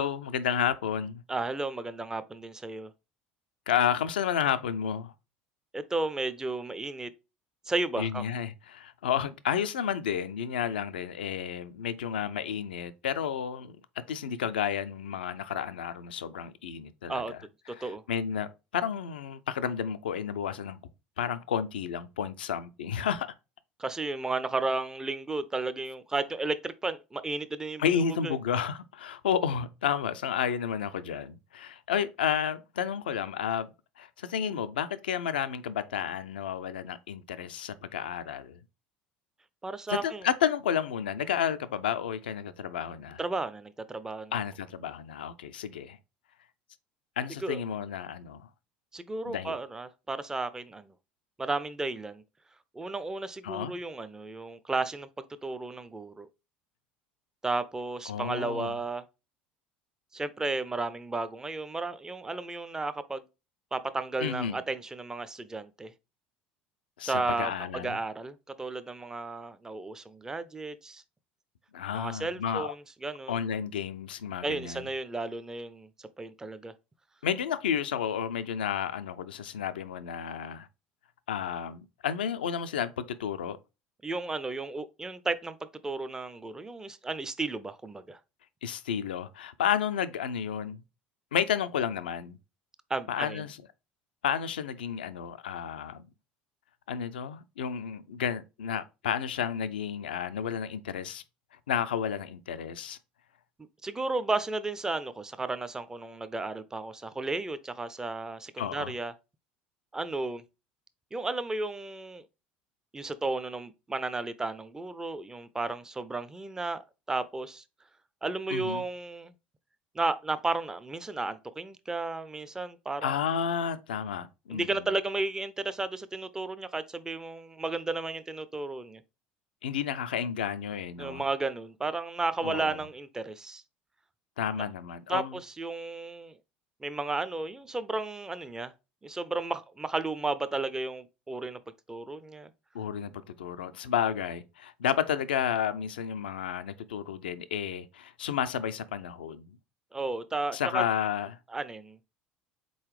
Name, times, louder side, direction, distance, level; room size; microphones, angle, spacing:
voice 1, 0.0-1.2 3.7-5.1 8.0-17.4 17.7-20.8 21.2-23.3 27.8-33.7 34.0-38.6 39.9-43.2 44.3-46.0 47.2-48.5 49.2-49.5 53.4-53.7 58.1-58.7 64.2-64.6 67.0-68.0 71.7-72.7 73.3-74.9 77.2-80.7 81.3-83.6 88.6-90.8 91.3-92.4 93.1-93.6 94.2-96.0 96.9-101.2 101.7-103.0 108.6-108.9 118.5-118.8 123.0-124.9 129.6-131.2 132.4-132.8 134.4-135.4 142.7-149.6 150.5-151.4, left 8 dB, 75° left, 0.4 m, -31 dB
voice 2, 1.3-2.9 5.7-7.1 7.7-8.3 17.1-17.3 17.8-18.0 23.8-28.4 39.6-40.2 43.2-44.4 47.4-47.6 48.9-50.9 51.4-52.2 52.7-56.3 57.4-59.0 60.1-63.2 63.7-65.9 67.1-71.0 71.9-73.4 74.4-76.7 84.0-85.6 85.8-88.2 92.9-93.4 103.8-109.1 109.9-110.4 111.1-112.2 112.9-117.6 118.2-119.3 119.9-123.1 124.5-129.0 131.0-133.6 134.6-134.7 135.1-136.4 136.8-138.7 139.0-141.6 141.9-142.5 149.9-150.8 151.5-152.0, right 3 dB, 10° right, 0.4 m, -33 dB
4.1 x 3.8 x 3.1 m
figure-of-eight pair, 70°, 5 cm